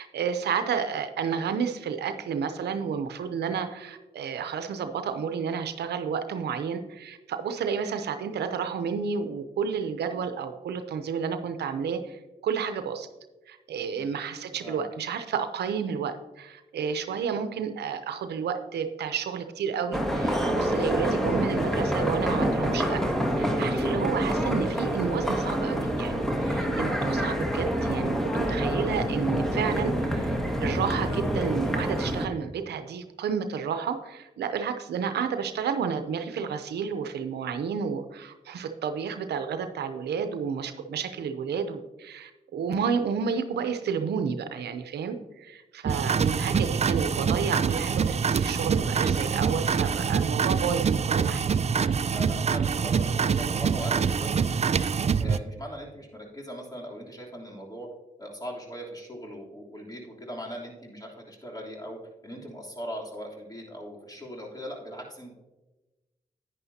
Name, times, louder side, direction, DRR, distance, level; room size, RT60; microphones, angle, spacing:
voice 1, 0.0-13.1 13.5-23.0 23.3-51.4, right 6 dB, 90° right, 9 dB, 0.7 m, -31 dB
sound 1, 19.9-32.3, equal, ahead, 1.7 m, -27 dB
sound 2, 45.8-55.4, right 6 dB, 40° right, 0.4 m, -25 dB
voice 2, 52.1-54.9 55.2-57.9 58.2-65.3, equal, 25° left, -2 dB, 3.2 m, -40 dB
10.5 x 9.7 x 2.8 m, 1.1 s
supercardioid pair, 45°, 17 cm